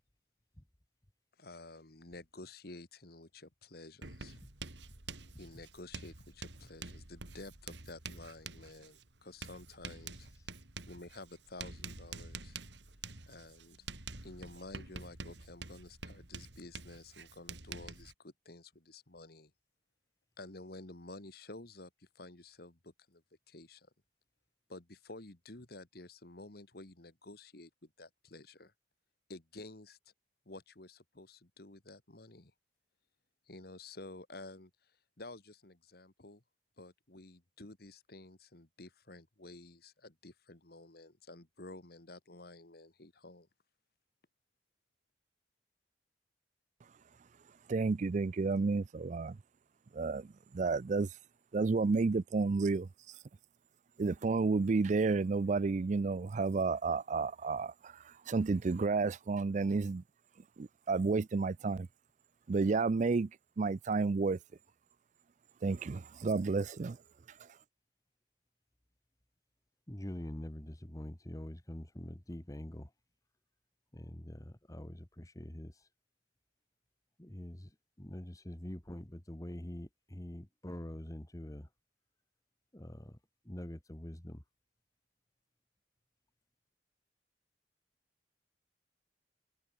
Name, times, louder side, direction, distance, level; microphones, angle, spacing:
voice 1, 1.4-4.4 5.4-10.3 10.9-12.6 13.3-13.8 14.2-19.5 20.4-21.9 22.2-23.2 23.5-23.9 24.7-27.7 28.0-28.7 29.3-30.0 30.5-32.5 33.5-34.7 35.2-36.4 36.8-43.5, left 2 dB, 60° left, 2.0 m, -51 dB
Writing, 4.0-18.1, right 4 dB, 80° right, 4.0 m, -48 dB
voice 2, 10.1-10.6 69.9-72.9 73.9-75.9 77.2-81.7 82.7-83.2 83.4-84.4, equal, 20° left, 1.5 m, -45 dB
voice 3, 47.7-49.4 49.9-50.3 50.5-51.2 51.5-53.2 54.0-60.0 60.6-61.9 62.5-63.3 63.6-64.4 65.6-67.0, right 4 dB, 40° right, 0.4 m, -31 dB
head